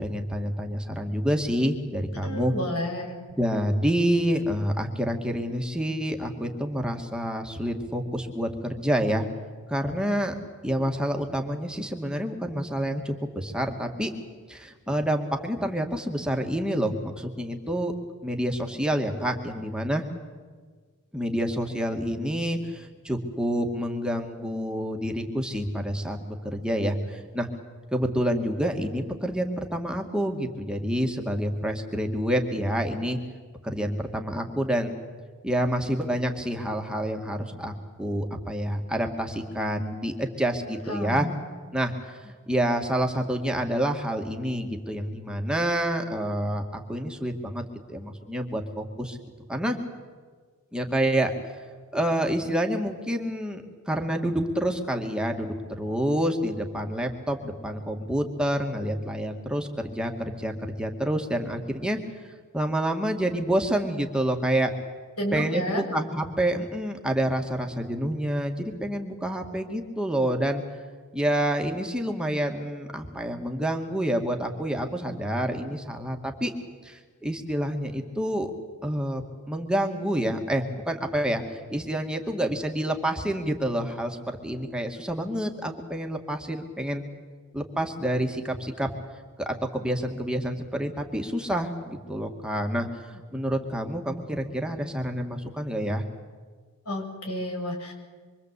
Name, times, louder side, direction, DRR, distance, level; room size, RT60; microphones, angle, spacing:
voice 1, 0.0-2.5 3.4-9.2 9.7-10.3 10.6-14.1 14.5-17.9 18.2-20.0 21.1-27.5 27.9-33.2 33.6-34.9 35.4-37.7 38.0-41.3 41.7-47.6 47.9-49.2 49.5-49.8 50.7-51.3 51.9-62.0 62.5-64.7 65.3-70.6 71.1-76.5 76.8-78.5 78.8-79.2 79.5-84.2 84.4-87.0 87.5-88.9 89.4-96.0, equal, 5° right, 2 dB, 2.1 m, -28 dB
voice 2, 2.2-3.1 40.9-41.3 65.2-65.8 96.9-97.9, left 1 dB, 85° left, 3 dB, 7.6 m, -31 dB
26.0 x 24.5 x 8.4 m, 1.5 s
head